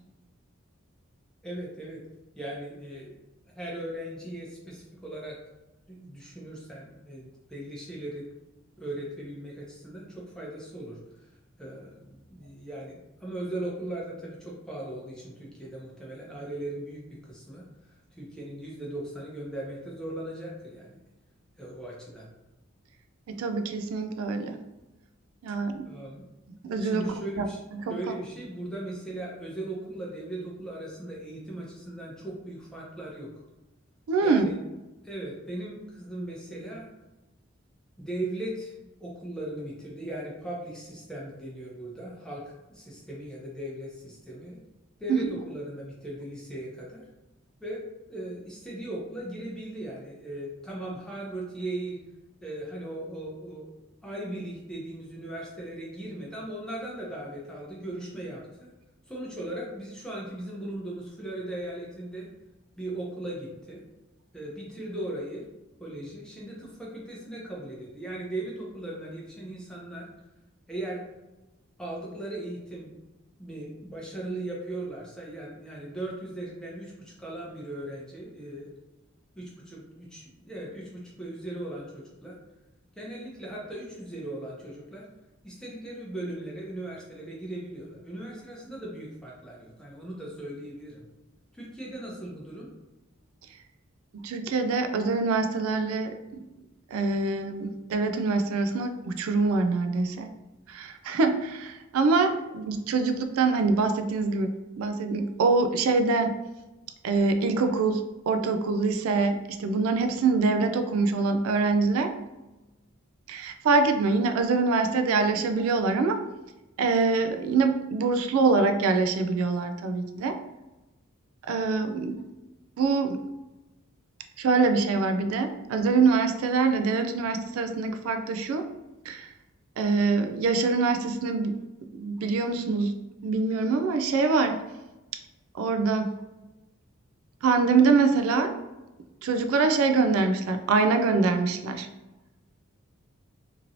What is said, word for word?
Evet, evet. Yani e, her öğrenciye spesifik olarak düşünürsen e, belli şeyleri öğretebilmek açısından çok faydası olur. E, Yani ama özel okullarda tabii çok pahalı olduğu için Türkiye'de muhtemelen ailelerin büyük bir kısmı Türkiye'nin yüzde doksanı göndermekte zorlanacaktır yani e, o açıdan. E tabii kesinlikle öyle. Yani Am, özel Şimdi okul şöyle bir şey, çok şöyle bir fazla. şey burada mesela özel okulla devlet okulu arasında eğitim açısından çok büyük farklar yok. Yani Hmm. evet benim kızım mesela devlet okullarını bitirdi. Yani public sistem deniyor burada. Halk sistemi ya da devlet sistemi. Hı Devlet hı. okullarını bitirdi liseye kadar. Ve e, istediği okula girebildi yani. E, tamam Harvard, Yale, e, hani o, o, o Ivy League dediğimiz üniversitelere girmedi ama onlardan da davet aldı, görüşme yaptı. Sonuç olarak biz şu anki bizim bulunduğumuz Florida eyaletinde bir okula gitti. E, bitirdi orayı, koleji. Şimdi tıp fakültesine kabul edildi. Yani devlet okullarından yetişen insanlar eğer aldıkları eğitim başarılı yapıyorlarsa yani, yani dört üzerinden üç buçuk alan bir öğrenci e, üç buçuk üç evet üç buçuk ve üzeri olan çocuklar genellikle hatta üç üzeri olan çocuklar istedikleri bölümlere, üniversitelere girebiliyorlar. Üniversite arasında da büyük farklar yok. Hani onu da söyleyebilirim. Türkiye'de nasıl bu durum? Türkiye'de özel üniversitelerle eee, devlet üniversiteleri arasında uçurum var neredeyse. Ama çocukluktan hani bahsettiğiniz gibi bahsetmek o şeyde eee, ilkokul, ortaokul, lise işte bunların hepsini devlet okumuş olan öğrenciler fark etmiyor. Yine özel üniversitede yerleşebiliyorlar ama eee, yine burslu olarak yerleşebiliyorlar tabii ki de. Eee, bu Şöyle bir şey var bir de. Özel üniversitelerle devlet üniversitesi arasındaki fark da şu. Ee, Yaşar Üniversitesi'ni biliyor musunuz bilmiyorum ama şey var orada pandemide mesela çocuklara şey göndermişler, ayna göndermişler.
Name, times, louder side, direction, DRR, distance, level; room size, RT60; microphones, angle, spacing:
voice 1, 1.4-2.0 2.4-3.2 3.5-5.4 5.9-8.2 8.8-11.0 11.6-17.0 17.3-17.6 18.2-21.0 21.6-22.3 25.8-26.2 26.8-27.6 27.9-33.3 34.2-34.5 35.0-36.9 38.0-38.7 39.0-44.6 45.0-47.0 47.6-52.0 52.4-53.7 54.0-58.7 59.1-62.3 62.8-63.8 64.3-65.4 65.8-70.1 70.7-71.0 71.8-73.0 73.4-78.7 79.4-82.4 83.0-85.1 85.4-91.1 91.5-92.7, right 1 dB, 5° left, -4 dB, 0.6 m, -38 dB
voice 2, 23.3-24.6 25.4-25.9 26.6-27.1 27.8-28.0 34.1-34.4 45.1-45.2 94.1-96.1 96.9-100.3 100.7-106.4 107.0-112.1 113.3-116.2 116.8-120.4 121.5-122.2 122.8-123.2 124.4-128.7 129.1-129.3 129.8-131.6 131.9-133.0 133.2-134.6 135.5-136.1 137.4-138.5 139.2-141.9, right 4 dB, 80° right, 7 dB, 0.3 m, -24 dB
2.9 x 2.7 x 2.6 m, 1.0 s
head